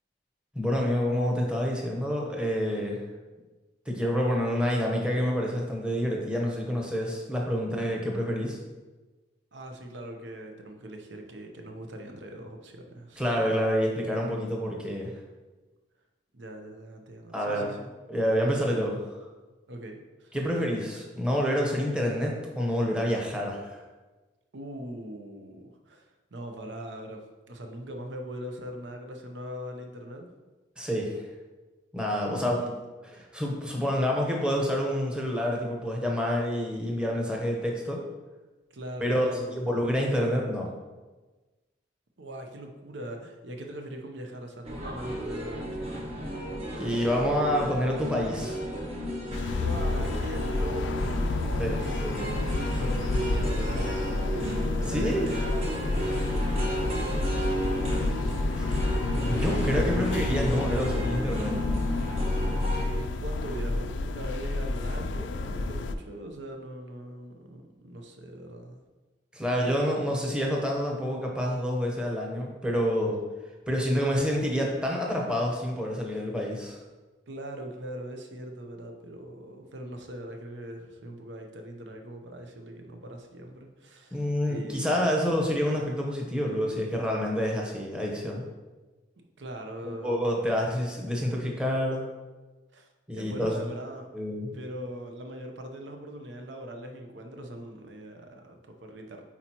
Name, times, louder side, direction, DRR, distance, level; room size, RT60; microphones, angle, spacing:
voice 1, 0.5-3.0 3.9-8.6 13.2-15.1 17.3-17.7 18.1-19.1 20.3-23.8 30.8-31.2 31.9-32.6 33.3-38.0 39.0-40.7 46.7-48.6 51.6-51.7 52.0-52.3 54.9-55.3 59.3-61.6 69.3-73.2 73.7-76.8 84.1-88.4 89.8-92.0 93.1-93.6 94.1-94.5, equal, 5° right, -1 dB, 1.0 m, -28 dB
voice 2, 9.5-13.6 16.3-17.9 19.7-20.3 24.5-30.3 32.3-32.8 33.1-33.3 38.7-39.6 42.2-47.1 49.6-58.6 62.4-68.8 69.4-69.8 77.3-85.0 86.5-86.6 89.2-90.6 92.7-94.1 94.5-99.2, right 1 dB, 80° right, 4 dB, 0.8 m, -41 dB
sound 1, 44.6-62.8, equal, 35° right, 1.0 m, -33 dB
sound 2, 49.3-65.9, left 2 dB, 85° left, 0.4 m, -29 dB
8.7 x 4.3 x 3.0 m, 1.2 s
head